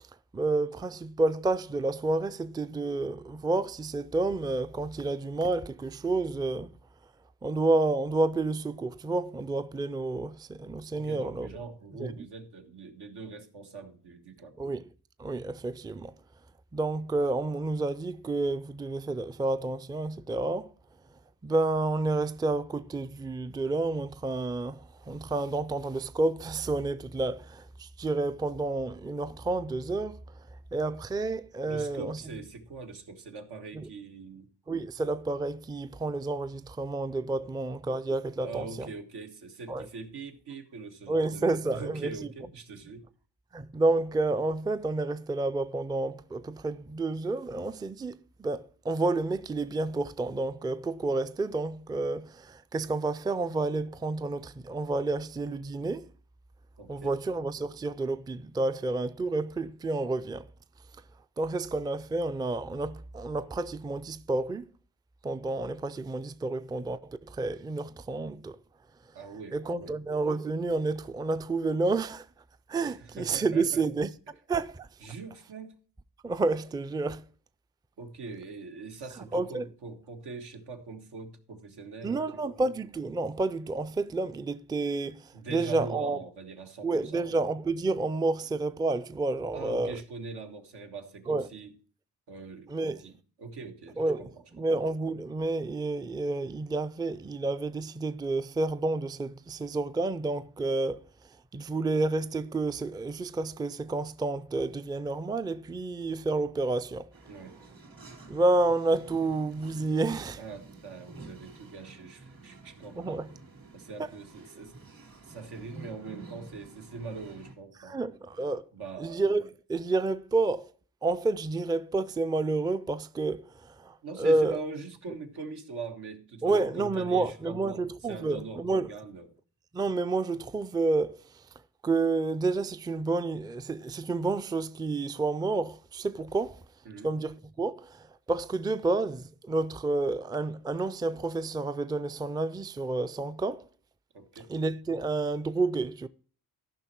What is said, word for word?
La principale tâche de la soirée, c'était de voir si cet homme, euh, quand il a du mal, quelque chose, euh, on doit, on doit appeler le secours, tu vois, on doit appeler nos, nos Ok, seigneurs. donc nos- déjà, vous, vous êtes les, les deux responsables du, du cas, quoi. Oui, oui, effectivement. Donc, euh, on nous a dit que vous devez faire, faire attention, et cetera. Ben, on est resté à côté du, de l'homme en train, en train d'entendre le scope sonner toute la, je dirais pendant une heure trente, deux heures. Et après, Le euh, on scope, s'est c'est, dit, c'est quoi le scope? C'est l'appareil qui... oui, c'est l'appareil qui prend les enregistrements des battements cardiaques et de la Ah, ok, tension. ok. C'est celle Ouais. qui fait pip, pip, le- ce genre Oui, de... c'est ça, Ok, ok, effectivement. je te suis. Donc, euh, en fait, on est resté là-bas pendant à peu près deux heures et on s'est dit, ben, on voit le mec, il est bien portant. Donc, euh, pourquoi rester? Donc, euh, qu'est-ce qu'on va faire? On va aller prendre notre, on va aller acheter le dîner en Ok. voiture, on va sortir de l'hôpital, faire un tour et puis, puis on revient. Donc, c'est ce qu'on a fait. On a, on a, on a pratiquement disparu pendant, on est pratiquement disparu pendant à peu près une heure trente. Ah ouais, Et quand quand on même. est revenu, on est, trou- on a trouvé l'homme qui s'est décédé. Jure, frère. Ouais, je te jure. Ok, et, et ça c'est En pour, fait, com- pour compter, je sais pas, comme faute professionnelle, un non, truc non, pas du tout. Non, pas du tout. En fait, l'homme, il était déjà déjà mort, on en... va dire à cent pour Ouais, cent. déjà, on peut dire en mort cérébrale, tu vois, genre... Ah ok, euh, je connais la mort cérébrale, c'est comme ouais, si... euh, mais... vas-y. Ok, ok, je Ouais, comprends, je mais comprends. on voulait... Mais euh, il y avait... Il avait décidé de faire don de ses, ses organes, donc... euh, il voulait rester que... ses- jusqu'à ce que ses constantes euh, deviennent normales, et puis faire l'opération. Ouais. Ben, on a tout bousillé. Ah putain, vous avez tout gâché, je, je- je comprends. Ouais. C'est un peu... c'est- c'est- ça fait rire, mais en même temps c'est c'est- c'est malheureux, je comprends. Euh, je Bah... dirais, je dirais pas, en fait, je dirais pas que c'est malheureux parce que, Non, c'est c'est euh, pas juste comme, comme histoire, mais de toute façon, ouais, non, comme tu mais as dit, moi, je mais moi je comprends. C'est un trouve, euh, mais donneur moi, d'organes. non, mais moi je trouve euh, que déjà c'est une bonne, c'est c'est une bonne chose qu'il soit mort. Tu sais pourquoi? Tu vas me Mhm. dire pourquoi? Parce que de base, notre, euh, un, un ancien professeur avait donné son avis sur euh, son cas. Ok. Il était un drogué, tu vois.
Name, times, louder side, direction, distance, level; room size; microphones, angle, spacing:
voice 1, 0.3-6.8 7.4-11.5 12.0-12.1 14.6-14.8 15.2-16.1 16.7-20.7 21.4-30.2 30.7-32.2 33.7-33.9 34.7-38.9 39.7-39.9 41.1-42.1 43.5-56.1 56.9-60.5 61.4-64.7 65.2-68.6 69.5-72.3 72.7-74.9 76.2-77.3 79.3-79.6 82.0-86.2 86.8-90.0 91.3-91.5 92.7-93.0 94.0-101.0 101.5-107.1 108.3-110.4 113.0-113.3 117.9-118.6 119.0-119.4 119.7-120.7 121.0-124.6 126.4-128.9 129.7-131.4 131.8-136.6 137.0-143.6 144.5-146.1, right 3 dB, 10° right, 0.4 m, -30 dB
voice 2, 10.9-14.7 31.6-34.5 37.4-37.5 38.4-43.0 56.8-57.1 69.2-70.0 72.8-73.8 75.0-75.8 78.0-82.7 85.3-87.3 89.5-91.7 92.3-94.3 94.6-94.7 107.3-107.6 110.4-113.2 113.7-114.8 115.2-118.0 118.7-119.2 124.0-129.3 136.9-137.1 144.1-144.5, right 4 dB, 85° right, 1.6 m, -42 dB
sound 1, 107.1-117.5, right 3 dB, 60° right, 3.3 m, -50 dB
13.5 x 5.7 x 4.4 m
cardioid pair, 85°, 39 cm